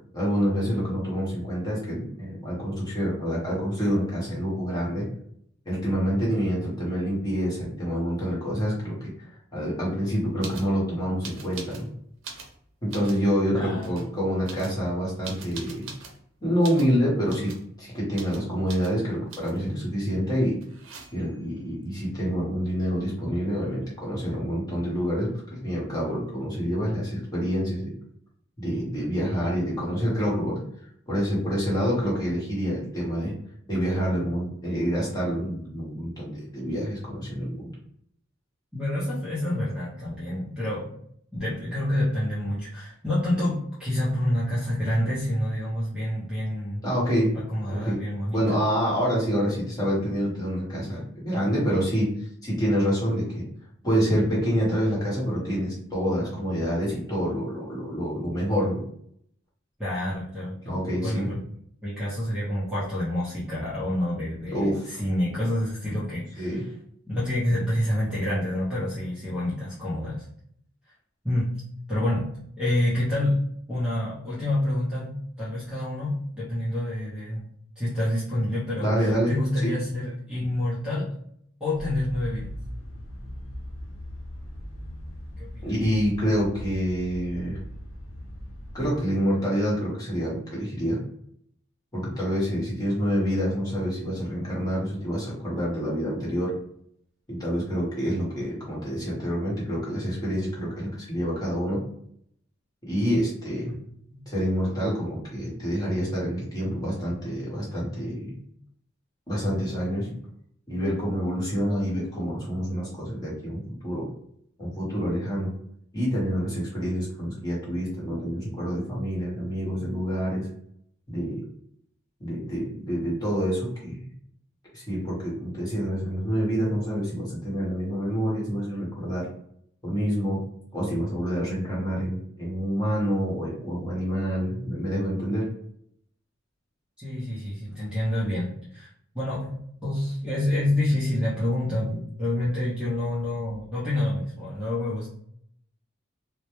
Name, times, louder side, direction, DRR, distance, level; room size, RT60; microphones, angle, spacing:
voice 1, 0.1-5.1 5.6-11.9 12.8-15.9 16.4-20.6 21.1-27.9 28.6-30.6 31.1-33.4 33.7-37.7 46.8-47.4 47.7-48.0 48.3-53.5 53.8-58.8 60.7-61.3 64.5-64.9 66.4-66.7 78.8-79.3 79.6-79.7 85.6-87.6 88.7-91.0 91.9-96.6 97.3-101.8 102.8-103.7 104.3-108.4 109.3-110.2 110.7-114.1 114.6-115.5 115.9-120.5 121.1-121.5 122.2-124.1 124.7-129.3 129.8-130.4 130.7-135.5, equal, 20° left, -6 dB, 0.9 m, -27 dB
sound 1, 10.4-10.7 11.2-11.9 12.2-13.2 13.8-14.1 14.4-16.2 16.6-16.9 17.3-17.7 18.1-18.4 18.7-18.9 19.3-19.7 20.6-21.4 23.2-23.3 23.4-24.0, right 5 dB, 85° right, 0.5 m, -43 dB
voice 2, 13.6-14.1 38.7-40.9 41.3-46.8 47.3-48.6 59.8-60.8 61.0-61.5 61.8-66.5 67.1-70.2 71.2-71.6 71.9-72.3 72.6-77.5 77.8-81.2 81.6-82.5 85.4-85.7 103.6-103.8 104.1-104.3 137.0-145.1, left 1 dB, 5° right, -9 dB, 0.6 m, -28 dB
sound 2, 81.7-89.0, equal, 75° left, 0.5 m, -39 dB
2.1 x 2.0 x 2.9 m, 0.67 s
head